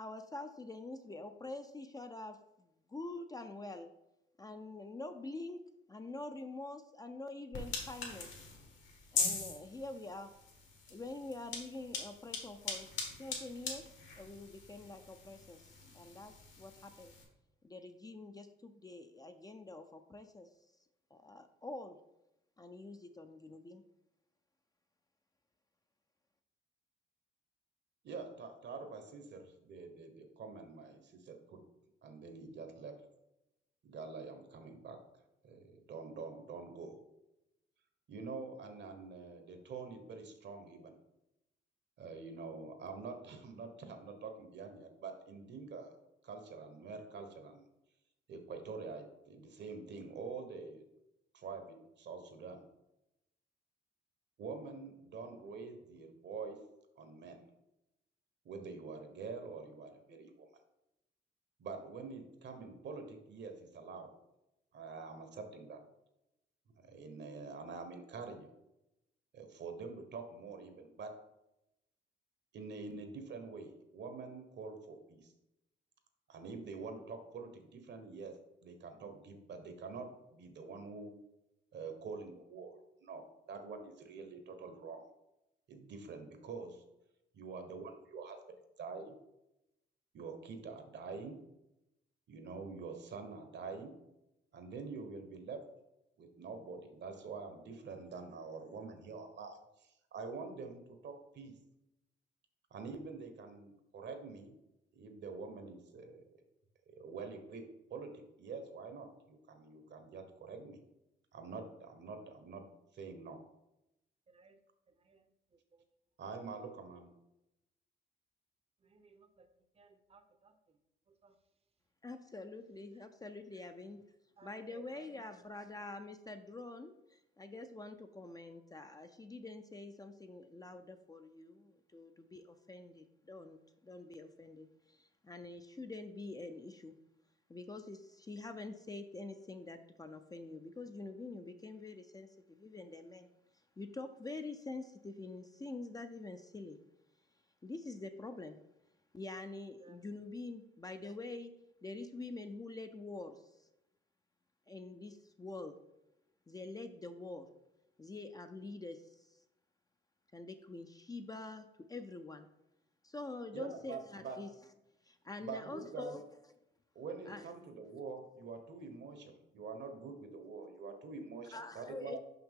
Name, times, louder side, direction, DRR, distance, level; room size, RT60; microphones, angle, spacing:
voice 1, 0.0-3.9 4.4-5.6 5.9-8.3 9.1-10.3 10.9-13.8 14.1-17.1 17.6-20.5 21.1-22.0 22.6-23.8 122.0-124.0 124.4-136.9 137.5-143.3 143.8-146.8 147.6-148.6 149.1-151.5 151.8-153.4 154.7-155.8 156.5-157.5 158.0-159.4 160.3-162.5 163.0-164.5 165.1-166.2 167.3-167.5 171.5-172.2, left 2 dB, 20° left, 7 dB, 0.5 m, -46 dB
sound 1, 7.5-17.2, left 4 dB, 70° left, 1.8 m, -42 dB
voice 2, 28.0-31.6 32.0-33.0 33.8-35.0 35.4-37.0 38.1-40.9 42.0-45.9 46.2-47.6 48.3-50.8 51.3-51.7 52.0-52.6 54.4-56.6 57.0-57.4 58.4-60.5 61.6-64.1 64.7-65.8 66.9-68.5 69.3-71.2 72.5-75.3 76.3-78.4 78.6-81.2 81.7-82.8 83.0-85.0 85.7-86.8 87.3-88.4 88.8-89.2 90.1-91.3 92.3-93.9 94.5-95.6 96.2-101.5 102.7-104.6 104.9-106.3 106.9-110.8 111.3-112.7 112.9-113.4 116.2-117.1 163.5-164.4 165.4-166.2 166.9-172.2, right 4 dB, 60° right, 6 dB, 1.1 m, -46 dB
voice 3, 114.3-114.6 114.9-115.3 115.7-115.8 118.8-119.5 119.7-120.5 121.1-121.3 124.4-125.1 149.8-150.0, right 4 dB, 30° right, 9 dB, 0.7 m, -61 dB
5.8 x 5.5 x 3.7 m, 0.89 s
cardioid pair, 90°, 20 cm